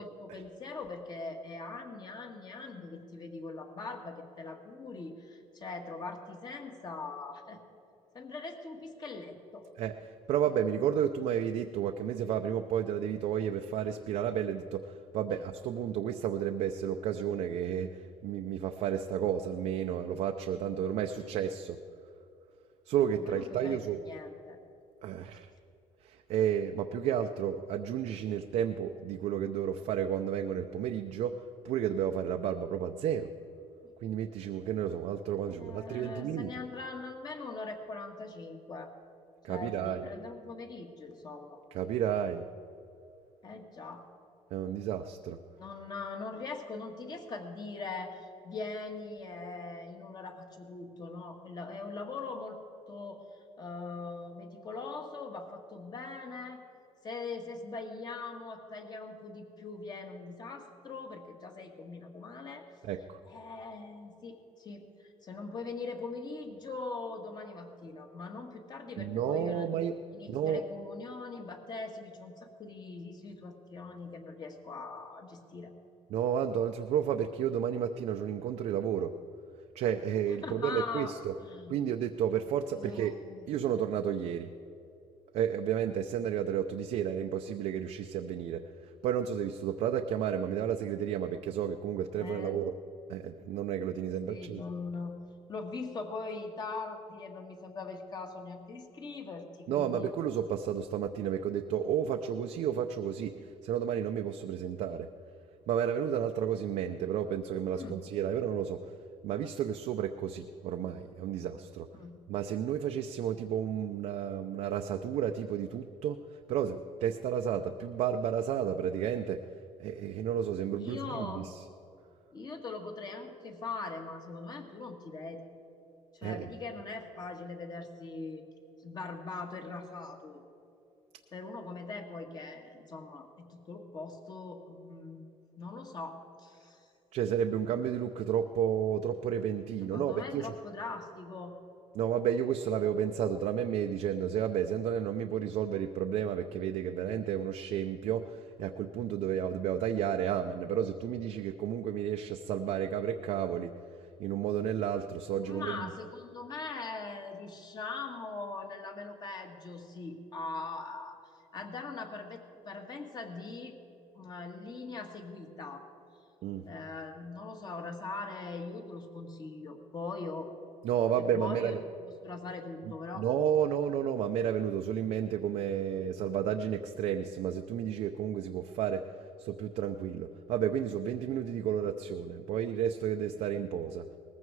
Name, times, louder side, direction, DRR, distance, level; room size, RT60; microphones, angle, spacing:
voice 1, 0.0-7.6 8.1-9.7 15.3-15.4 21.1-21.4 23.2-24.6 33.8-33.9 35.5-38.9 39.5-41.6 43.4-44.1 45.6-52.6 52.9-53.2 53.6-56.6 57.0-62.7 63.3-69.7 70.1-75.7 80.4-81.1 81.4-81.8 82.7-83.5 92.1-92.6 94.3-95.1 95.5-100.1 107.7-108.0 111.9-112.2 120.8-121.5 122.3-125.4 126.1-128.5 128.8-130.4 131.3-135.2 135.6-136.8 137.6-137.7 139.8-141.5 155.4-161.2 161.5-163.7 164.1-165.9 166.6-170.5 171.2-171.8 172.2-173.3 183.4-183.5, left 3 dB, 35° left, 4 dB, 1.8 m, -41 dB
voice 2, 9.8-21.8 22.9-24.0 25.0-25.5 26.0-31.4 31.6-33.3 34.0-36.5 39.4-40.0 41.7-42.4 44.5-45.4 62.8-63.2 69.0-70.0 70.3-70.6 76.1-79.1 79.7-81.3 81.7-83.2 83.5-84.5 85.3-88.6 89.0-92.7 93.1-94.6 99.7-105.1 105.7-108.8 109.2-111.9 112.3-116.2 116.5-119.4 119.8-121.5 126.2-126.4 137.1-140.5 141.9-153.7 154.2-155.9 166.4-166.6 170.8-171.8 173.2-179.0 179.4-184.0, right 9 dB, 75° right, 5 dB, 0.6 m, -32 dB
19.5 x 15.0 x 4.8 m, 2.7 s
cardioid pair, 140°, 12 cm